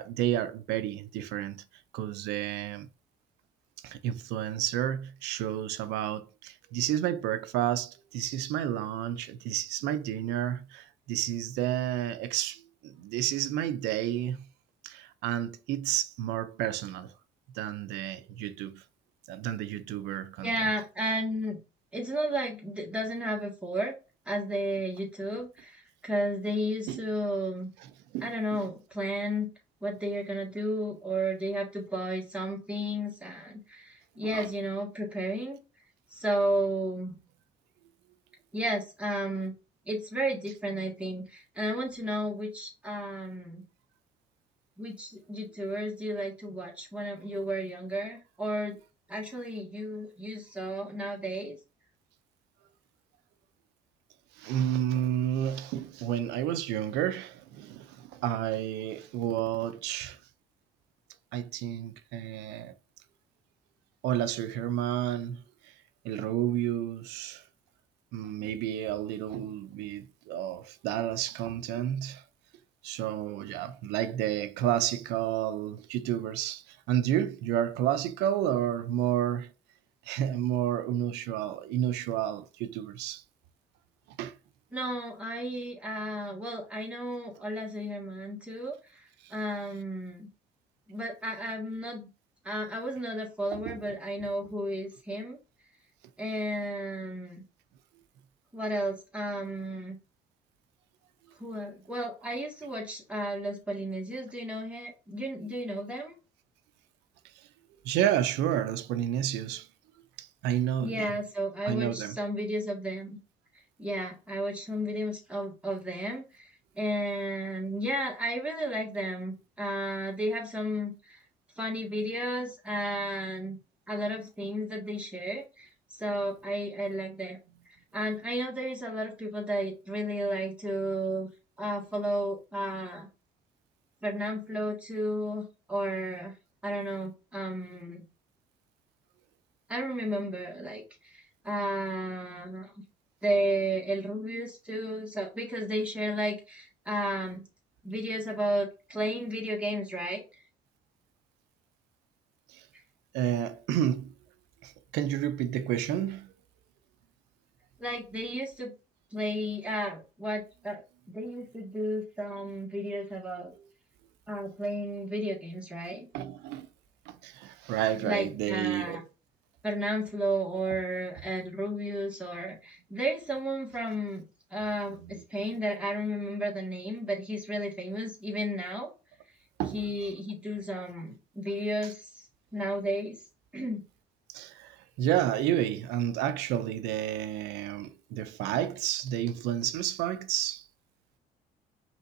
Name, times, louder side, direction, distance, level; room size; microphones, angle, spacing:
voice 1, 0.0-1.6 1.9-2.9 3.8-14.4 14.8-17.1 17.5-18.8 19.3-20.5 26.9-27.0 27.8-28.3 28.6-28.7 34.2-34.5 54.3-60.2 61.3-62.7 64.0-65.7 66.0-67.4 68.1-72.2 72.8-79.5 80.0-83.2 84.1-84.4 89.2-89.3 93.5-93.8 107.4-107.5 107.8-109.7 110.2-111.2 111.7-112.2 152.5-152.7 153.1-154.1 154.6-156.3 163.5-163.6 166.1-166.7 167.1-169.0 170.7-170.8 174.9-175.2 175.5-175.6 179.6-179.8 181.8-181.9 184.3-190.7, right 11 dB, 90° right, 0.5 m, -31 dB
voice 2, 20.4-21.6 21.9-23.9 24.3-27.7 28.2-29.5 29.8-35.6 36.1-37.2 38.5-39.5 39.9-43.6 44.8-48.8 49.1-51.6 84.7-89.0 89.3-90.3 90.9-92.1 92.4-95.4 96.2-97.4 98.5-100.0 101.4-106.1 110.8-113.2 113.8-116.5 116.8-121.2 121.6-123.6 123.9-125.7 126.0-127.4 127.9-131.3 131.6-133.1 134.0-136.3 136.6-138.1 139.7-142.7 143.2-147.4 147.8-150.2 157.8-158.7 159.1-160.8 161.1-163.5 164.3-166.1 168.0-169.0 169.6-178.9 179.7-182.3 182.5-183.2 183.5-183.8, right 1 dB, 5° right, 2.0 m, -33 dB
5.1 x 3.5 x 2.6 m
cardioid pair, 110°, 17 cm